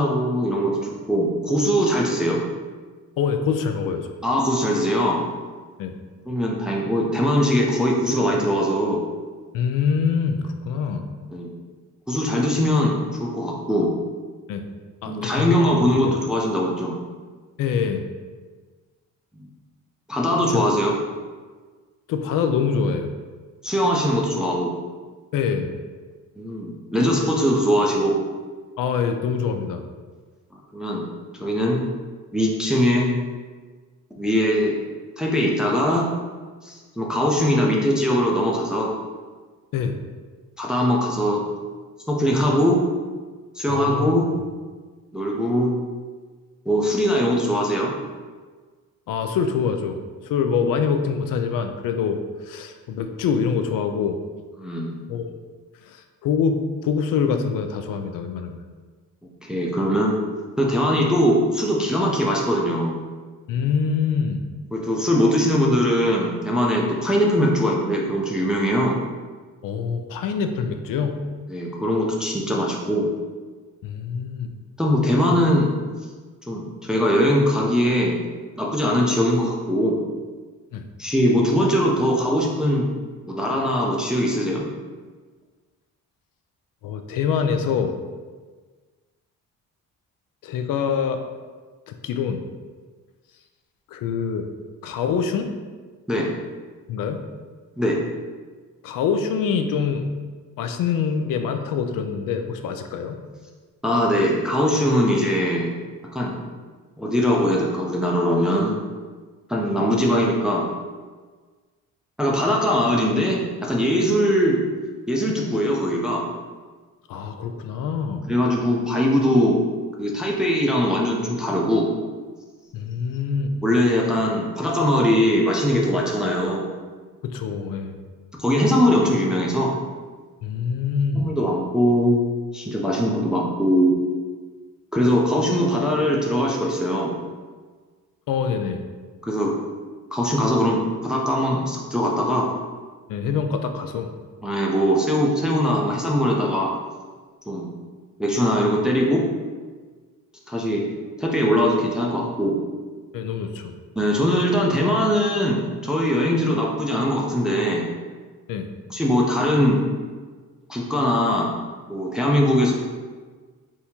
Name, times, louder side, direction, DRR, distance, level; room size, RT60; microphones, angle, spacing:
voice 1, 0.0-2.4 4.2-5.2 6.3-9.0 11.3-11.5 12.1-13.9 15.0-17.0 19.4-19.5 20.1-20.9 23.6-24.7 26.4-28.1 30.7-31.1 31.4-31.8 32.3-33.1 34.2-34.8 35.2-36.1 36.6-38.9 40.6-41.4 42.1-42.8 43.6-44.3 45.1-45.7 46.7-47.9 54.6-54.9 59.4-60.2 60.6-63.0 64.7-69.0 71.5-73.1 74.8-75.7 76.5-78.2 78.6-80.0 81.0-82.9 83.3-84.6 96.1-96.3 97.8-98.0 103.8-105.7 106.1-106.3 107.0-108.8 109.5-110.7 112.2-114.6 115.1-116.2 118.3-119.6 120.0-121.9 123.6-126.6 128.4-129.7 131.1-132.2 132.5-133.9 134.9-137.1 139.2-139.5 140.1-142.5 144.4-146.7 147.5-147.7 148.2-149.2 150.5-150.8 151.2-152.6 154.0-157.9 158.9-159.8 160.7-161.5 161.9-162.7, equal, ahead, -2 dB, 0.3 m, -21 dB
voice 2, 3.2-4.1 5.8-6.0 9.5-11.0 14.5-14.7 15.0-15.7 16.0-16.2 17.6-18.1 20.5-20.6 22.1-23.1 25.3-25.7 28.8-29.8 39.7-40.0 43.7-44.1 49.1-50.0 50.2-54.2 55.1-55.3 55.8-58.6 63.5-64.5 69.6-71.2 73.8-74.5 80.7-80.9 86.8-87.9 90.4-91.2 91.9-92.4 93.9-94.5 94.8-95.5 96.9-97.2 98.8-100.1 100.6-103.2 117.1-118.2 122.7-123.6 127.2-128.0 130.4-131.3 138.3-138.8 143.1-144.1 153.1-153.8 158.5-158.7, left 6 dB, 75° left, 6 dB, 0.5 m, -25 dB
3.6 x 2.7 x 4.3 m, 1.4 s
cardioid pair, 170°, 33 cm